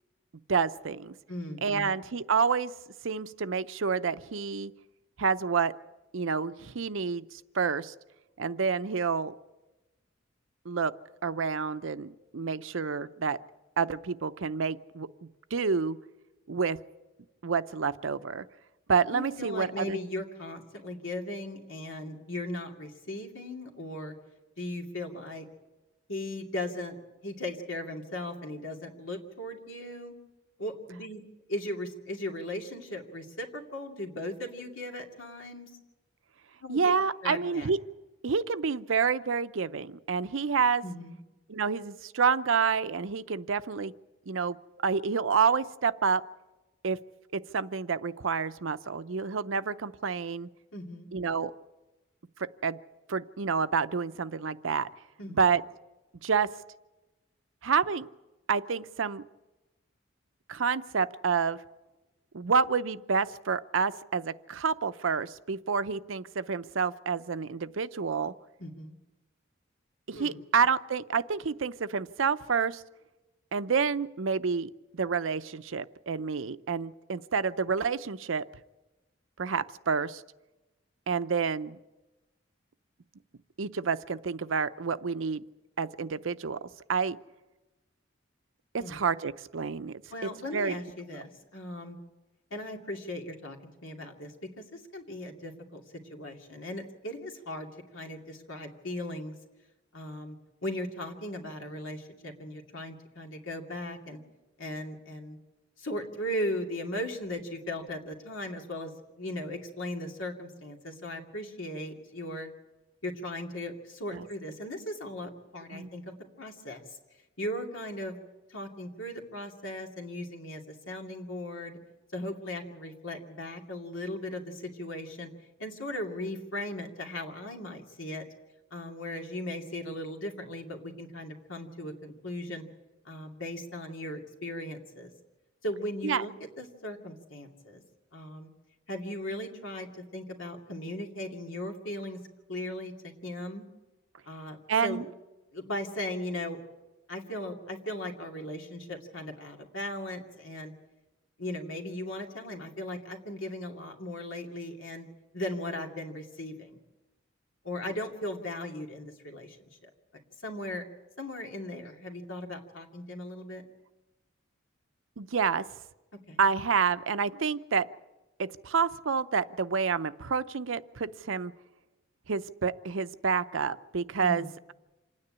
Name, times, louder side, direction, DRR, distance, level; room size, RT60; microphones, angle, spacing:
voice 1, 0.5-1.1 1.6-2.7 3.0-4.7 5.2-5.7 6.1-7.9 8.4-9.3 10.7-10.9 11.2-13.4 13.8-15.1 15.5-16.0 16.5-16.8 17.4-18.4 18.9-20.0 36.7-37.8 38.2-40.8 41.5-43.9 44.3-44.6 44.8-46.2 46.8-47.0 47.3-50.5 51.1-51.5 52.6-52.8 53.1-54.9 55.3-55.6 56.2-56.5 57.6-58.1 58.5-59.2 60.5-61.6 62.3-68.3 70.1-72.8 73.5-78.4 79.4-80.2 81.1-81.8 83.6-85.4 85.8-86.6 86.9-87.2 88.7-90.0 90.5-90.8 114.1-114.2 115.7-115.9 136.0-136.2 144.7-145.0 165.2-165.6 166.4-167.9 168.4-171.5 172.3-174.7, right 5 dB, 80° right, 13 dB, 0.6 m, -28 dB
voice 2, 1.3-1.9 19.1-24.1 24.6-25.5 26.1-27.0 27.2-30.1 30.6-31.2 31.5-35.7 36.6-36.9 37.2-37.7 40.8-41.2 50.7-51.1 55.2-55.6 68.6-69.0 70.1-70.4 88.8-89.0 90.1-92.0 92.5-93.6 93.8-95.8 96.1-99.4 99.9-100.4 100.6-104.2 104.6-105.4 105.8-112.5 113.0-116.8 117.4-118.2 118.5-121.8 122.1-125.3 125.6-128.2 128.7-132.6 133.0-135.1 135.6-137.8 138.1-138.5 138.9-142.2 142.5-143.6 144.3-145.0 145.5-146.6 147.1-150.7 151.4-155.1 155.3-156.8 157.6-159.6 159.8-159.9 160.4-160.8 161.2-163.6 166.3-166.4 174.2-174.5, left 1 dB, 80° left, 2 dB, 2.5 m, -37 dB
26.5 x 9.8 x 9.9 m, 1.1 s
head